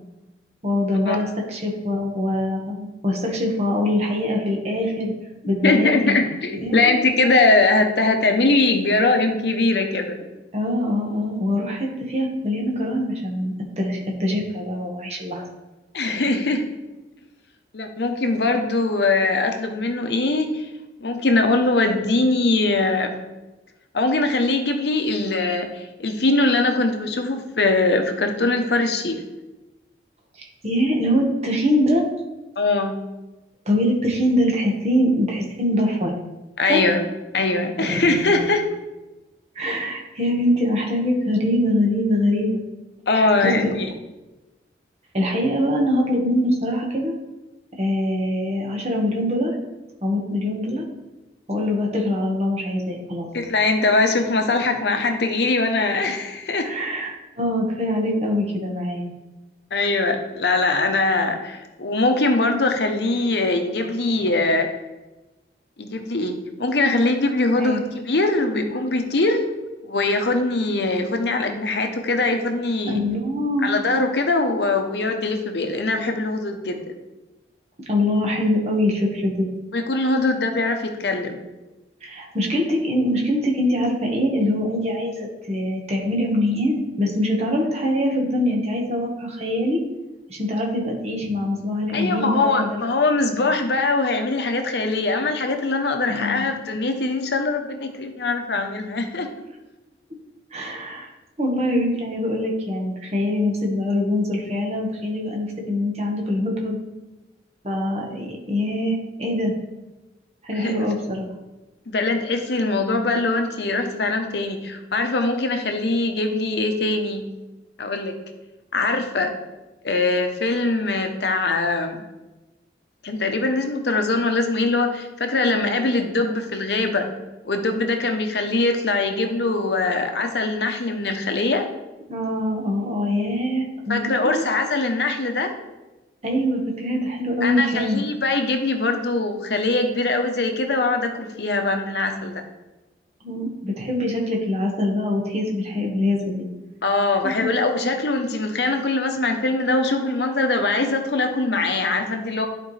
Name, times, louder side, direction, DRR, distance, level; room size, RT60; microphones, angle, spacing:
voice 1, 0.6-5.1 5.5-6.2 6.5-7.0 10.5-15.5 30.4-32.0 33.6-36.1 36.7-36.9 37.8-38.5 39.5-42.6 43.1-43.5 45.1-47.1 47.8-49.6 50.0-50.8 51.5-53.3 56.6-59.1 67.6-67.8 72.9-73.7 77.9-79.5 82.0-89.8 90.3-92.8 96.1-96.4 100.5-101.1 101.4-106.8 107.6-109.5 110.4-111.3 132.1-134.5 136.2-138.0 143.2-146.5 147.2-147.3, left 1 dB, 35° right, 0 dB, 1.4 m, -23 dB
voice 2, 5.6-10.2 15.9-16.6 17.7-20.7 21.0-23.1 23.9-29.2 32.6-33.0 36.6-37.0 37.3-38.6 43.1-43.9 53.3-56.7 59.7-64.7 65.8-69.5 69.8-73.0 73.6-76.9 79.7-81.4 91.9-99.3 110.5-110.7 111.9-117.2 117.8-118.1 118.7-119.3 119.8-122.0 123.0-127.1 127.4-131.7 133.9-135.5 137.4-142.4 146.8-152.5, left 3 dB, 70° left, 5 dB, 0.8 m, -22 dB
11.5 x 4.4 x 3.2 m, 1.1 s
head